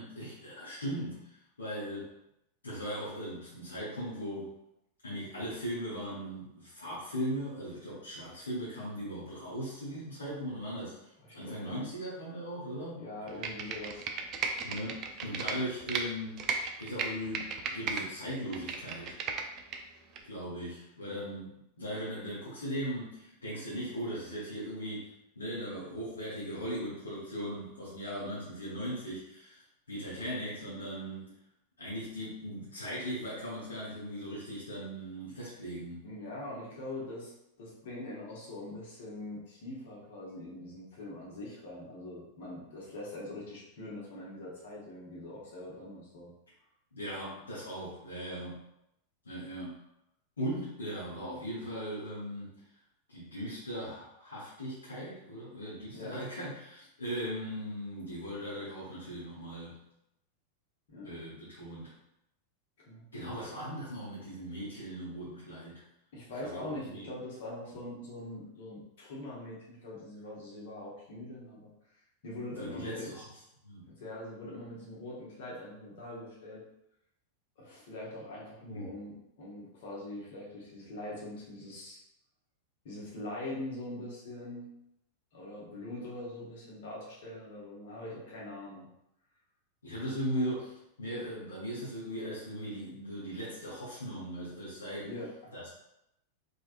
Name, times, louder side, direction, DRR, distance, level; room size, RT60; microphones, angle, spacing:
voice 1, 0.0-2.1 2.6-4.5 5.0-11.0 11.3-13.0 14.6-16.4 16.8-19.2 20.2-21.5 21.8-25.1 25.4-31.3 31.8-36.1 46.9-48.6 49.2-49.8 50.4-52.5 53.1-59.8 61.0-61.9 63.1-65.8 66.4-67.1 72.6-73.3 73.6-73.8 78.7-78.9 89.8-95.1 95.5-95.7, equal, 75° left, -8 dB, 0.9 m, -38 dB
voice 2, 11.2-11.9 12.9-14.1 36.0-46.3 55.9-56.1 60.9-61.1 62.9-63.1 66.1-71.7 72.2-73.1 74.0-76.6 77.6-82.0 82.8-84.7 85.3-88.9 95.0-95.6, left 1 dB, 55° left, -6 dB, 1.1 m, -43 dB
Computer keyboard, 13.3-16.0 16.4-18.0 18.4-19.8 20.2-20.3, right 6 dB, 35° right, 0.3 m, -35 dB
3.3 x 2.4 x 2.5 m, 0.82 s
figure-of-eight pair, 90°, 0 cm